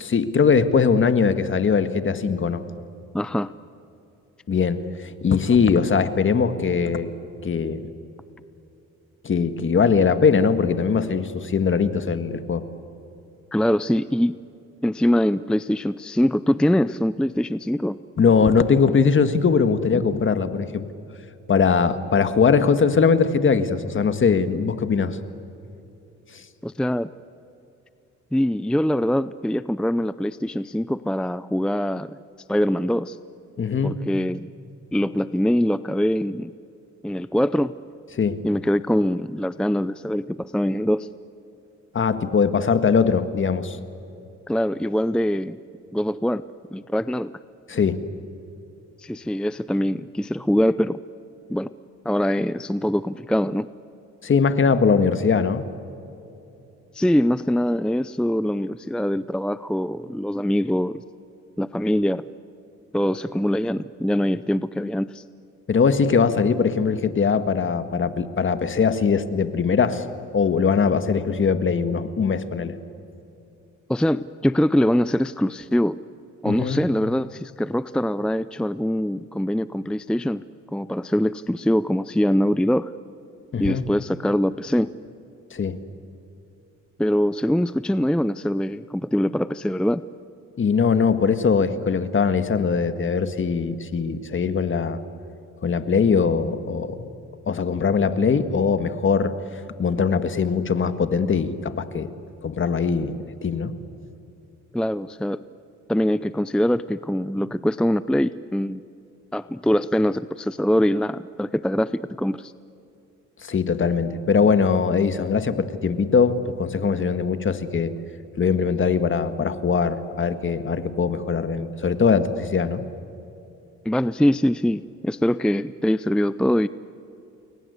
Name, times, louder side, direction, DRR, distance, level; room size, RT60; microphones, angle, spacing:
voice 1, 0.0-2.6 4.5-7.1 7.4-7.9 9.2-12.6 18.2-20.9 21.5-25.2 26.3-26.4 33.6-34.0 38.1-38.4 41.9-43.8 47.7-48.0 54.2-55.6 65.7-70.0 70.3-72.8 76.4-76.8 83.5-83.8 85.5-85.8 90.6-95.0 95.6-97.1 97.5-99.3 99.8-102.1 102.4-103.7 113.4-117.9 118.4-122.8, left 5 dB, 40° left, 10 dB, 1.8 m, -21 dB
voice 2, 3.1-3.5 13.5-14.4 14.8-18.0 26.6-27.1 28.3-32.1 32.5-33.2 33.8-34.5 34.9-36.5 37.0-37.7 38.4-41.1 44.5-45.6 45.9-46.4 46.7-47.3 49.0-51.0 51.5-51.7 52.0-53.7 56.9-61.0 61.6-62.2 62.9-65.2 73.9-76.0 76.4-80.4 80.7-82.9 83.6-84.9 87.0-90.0 104.7-105.4 105.9-108.8 109.3-112.5 123.8-126.7, equal, 5° left, 15 dB, 0.5 m, -23 dB
29.5 x 22.5 x 8.2 m, 2.9 s
cardioid pair, 90°, 30 cm